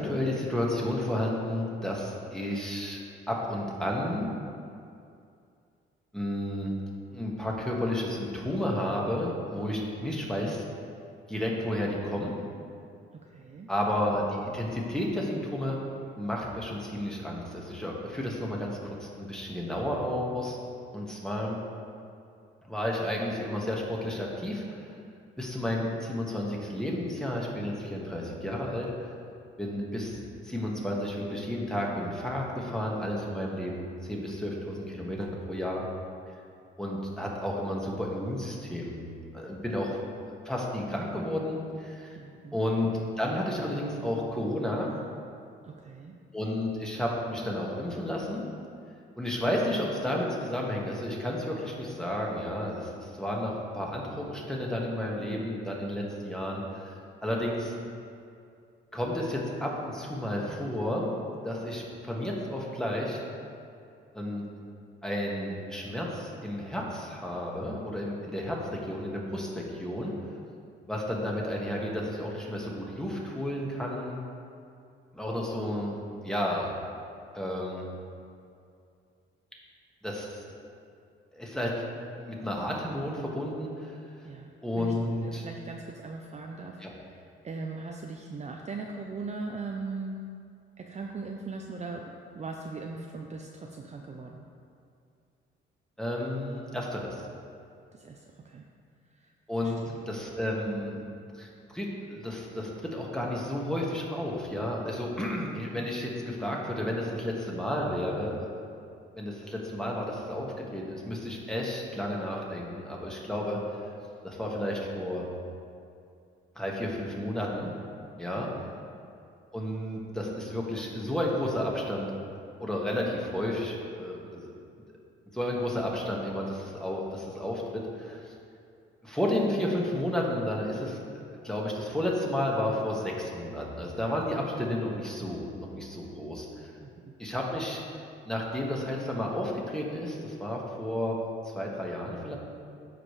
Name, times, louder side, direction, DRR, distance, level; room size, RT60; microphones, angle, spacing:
voice 1, 0.0-3.0 3.3-4.3 6.1-6.7 7.1-10.6 11.3-12.3 13.7-15.8 16.2-20.6 20.9-21.6 22.6-24.9 25.4-29.2 29.6-35.8 36.8-39.0 39.3-40.0 40.4-42.2 42.5-42.9 43.2-44.9 46.3-48.4 49.2-56.9 57.2-57.7 58.9-61.1 61.4-63.2 64.1-64.4 65.0-70.1 70.9-74.2 75.1-76.7 77.3-77.9 80.0-80.4 81.3-81.8 82.2-84.0 84.6-85.4 86.8-86.9 96.0-97.2 99.5-101.0 101.4-108.7 109.1-113.8 114.2-115.3 116.5-117.7 118.2-118.5 119.5-122.1 122.6-124.5 125.3-128.2 129.0-131.0 131.3-136.7 137.2-137.8 138.2-141.3 141.5-142.4, left 1 dB, 5° left, -3 dB, 1.7 m, -32 dB
voice 2, 13.2-13.7 42.2-42.6 45.6-46.2 84.2-84.9 85.2-90.2 90.8-94.4 97.9-98.7 99.2-99.3 99.6-100.0 118.5-118.7 136.8-137.1, right 3 dB, 35° right, 2 dB, 0.6 m, -40 dB
13.0 x 5.1 x 3.3 m, 2.4 s
cardioid pair, 90°, 20 cm